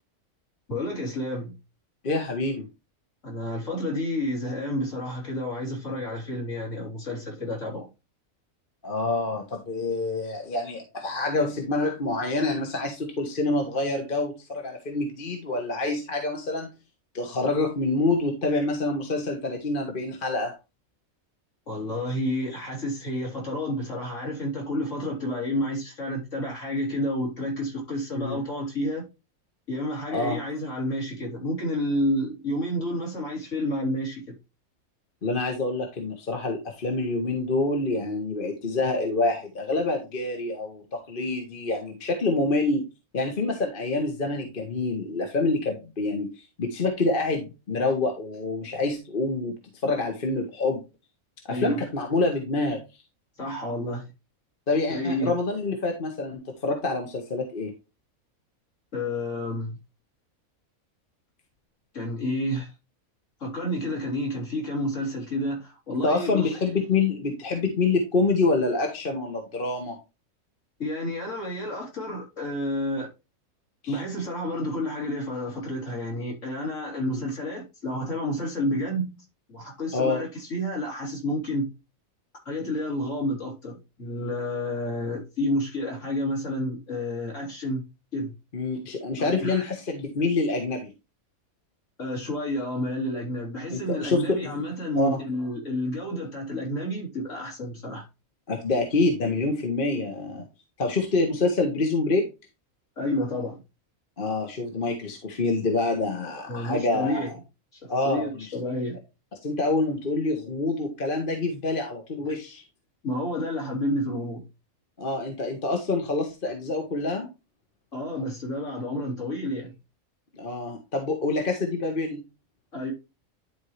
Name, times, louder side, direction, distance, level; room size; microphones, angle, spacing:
voice 1, 0.7-1.5 3.2-7.9 21.7-29.1 29.7-34.3 51.5-51.8 53.4-54.1 54.9-55.3 58.9-59.8 61.9-62.7 63.4-66.5 70.8-73.1 73.9-81.7 82.5-87.8 88.1-88.3 89.2-89.6 92.0-98.1 103.0-103.6 106.5-107.3 107.7-109.0 112.2-112.4 113.0-114.4 117.9-119.7 122.7-122.9, left 1 dB, 60° left, 3.6 m, -30 dB
voice 2, 2.0-2.7 8.8-16.7 17.1-20.5 28.1-28.4 30.1-30.4 35.2-42.9 43.1-49.5 49.8-50.8 51.5-52.8 54.7-57.7 66.0-70.0 73.8-74.0 77.0-77.2 79.9-80.2 88.5-90.9 93.7-94.6 94.9-95.2 98.5-100.4 100.8-102.3 104.2-107.3 107.9-108.5 109.4-112.6 115.0-117.3 120.3-122.2, left 3 dB, 40° left, 1.4 m, -27 dB
11.0 x 4.5 x 3.1 m
omnidirectional pair, 1.5 m